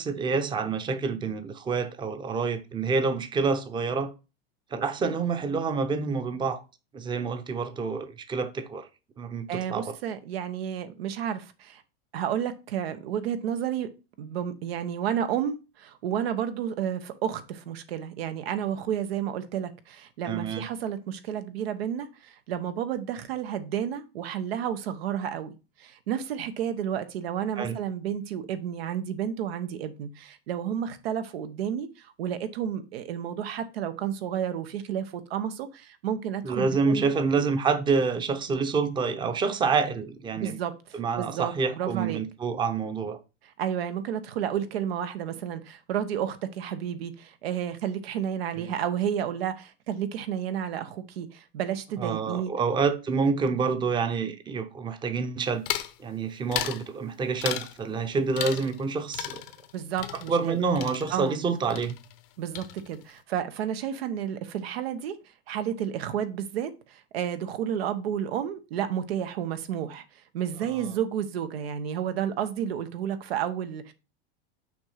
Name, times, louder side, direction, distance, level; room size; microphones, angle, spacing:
voice 1, 0.0-4.1 4.7-6.6 6.9-8.9 9.2-10.0 20.3-20.6 27.6-27.8 36.4-40.6 40.9-43.2 48.6-48.7 52.0-55.6 56.0-59.4 60.3-61.9 70.8-70.9, right 5 dB, 15° right, 0.7 m, -27 dB
voice 2, 9.5-11.8 12.1-13.9 14.2-37.1 40.3-42.2 43.6-52.5 59.7-60.6 61.1-61.4 62.4-65.2 65.5-70.0 70.3-73.9, right 9 dB, 85° right, 1.0 m, -31 dB
sound 1, 55.7-56.0 56.5-56.9 57.4-57.8 58.4-58.9 59.1-61.5 61.7-62.3 62.6-63.1, left 13 dB, 70° left, 0.8 m, -35 dB
6.2 x 3.8 x 5.7 m
supercardioid pair, 140°, 30 cm